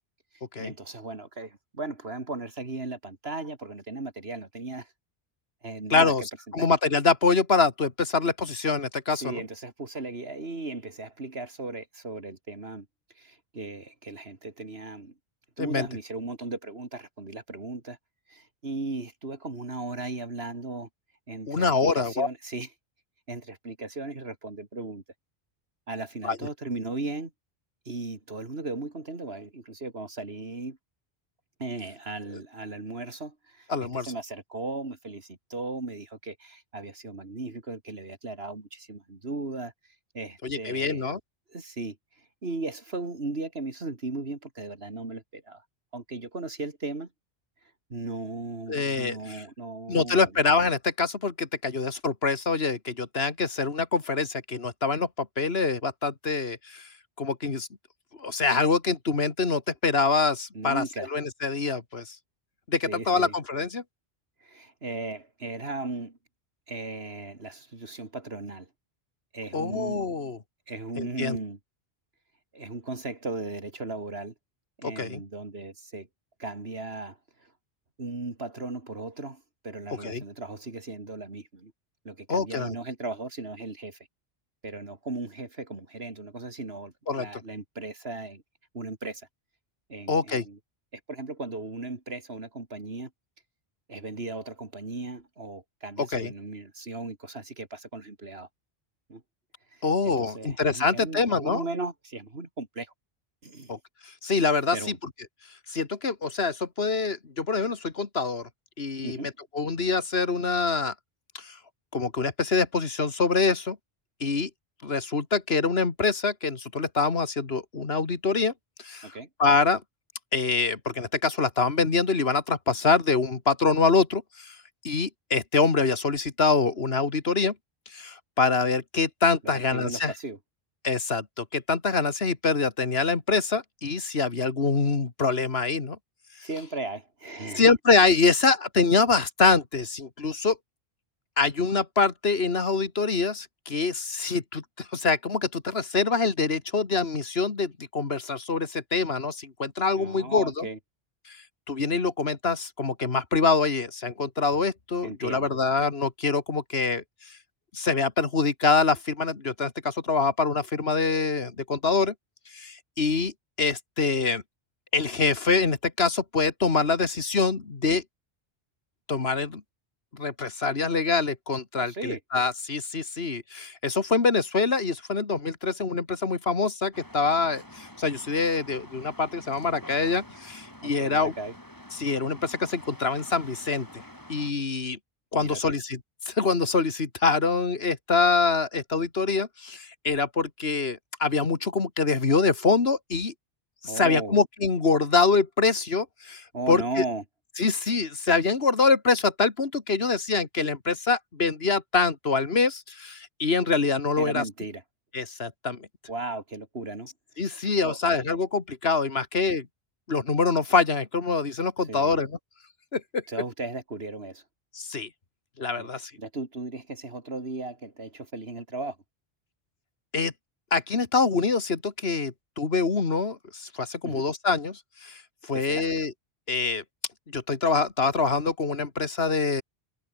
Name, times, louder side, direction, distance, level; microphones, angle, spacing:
voice 1, 0.6-4.9 5.6-6.3 9.1-12.9 13.2-15.1 15.6-18.0 18.3-20.9 21.3-22.7 23.3-25.0 25.9-27.3 27.9-30.8 31.6-39.7 40.1-41.1 41.5-45.6 45.9-47.1 47.9-50.4 60.5-61.1 62.9-63.3 64.4-66.2 66.7-68.7 69.3-70.1 70.7-71.6 72.5-74.3 74.8-76.1 76.4-77.5 78.0-81.7 82.1-84.0 84.6-88.4 88.7-89.3 89.9-90.6 90.9-93.1 93.9-98.5 99.1-99.2 99.7-102.9 103.4-103.8 104.7-105.0 109.0-109.3 119.0-119.3 129.4-130.4 136.4-137.7 150.0-150.8 155.0-155.5 171.8-172.2 180.8-181.5 185.4-185.8 193.9-194.4 196.5-197.2 204.2-204.8 206.1-207.1 207.6-208.0 211.8-212.2 213.3-214.4 215.8-215.9 216.2-219.0 224.0-224.2 225.5-225.8, right 3 dB, 75° right, 3.5 m, -36 dB
voice 2, 5.9-6.2 6.5-9.4 15.6-15.9 21.5-22.3 26.2-26.4 33.7-34.1 40.4-41.2 48.7-49.2 49.9-56.8 57.2-57.7 58.2-60.8 61.1-62.2 62.7-63.8 69.5-70.4 71.0-71.4 74.8-75.2 80.0-80.2 82.3-82.7 87.1-87.4 90.1-90.4 96.0-96.3 99.8-101.6 103.7-103.8 104.2-105.0 105.7-108.5 108.8-110.9 111.3-111.6 111.9-113.8 114.2-114.5 114.8-118.5 118.8-119.8 120.3-124.6 124.8-127.5 127.9-130.1 130.8-136.0 137.6-140.6 141.4-150.7 151.3-151.4 151.7-157.0 157.7-162.1 162.5-163.3 163.6-164.4 164.9-168.0 169.1-169.6 170.1-181.3 181.9-184.0 184.3-185.0 185.3-186.0 186.3-193.3 193.8-197.0 197.6-204.4 205.1-205.9 207.4-209.7 210.1-212.4 212.9-213.2 214.8-215.1 215.6-216.1 220.1-220.3 220.7-226.1 226.5-226.8 227.3-229.6, left 4 dB, 75° left, 2.1 m, -25 dB
sound 1, 176.9-184.5, equal, 20° left, 6.4 m, -47 dB
omnidirectional pair, 1.1 m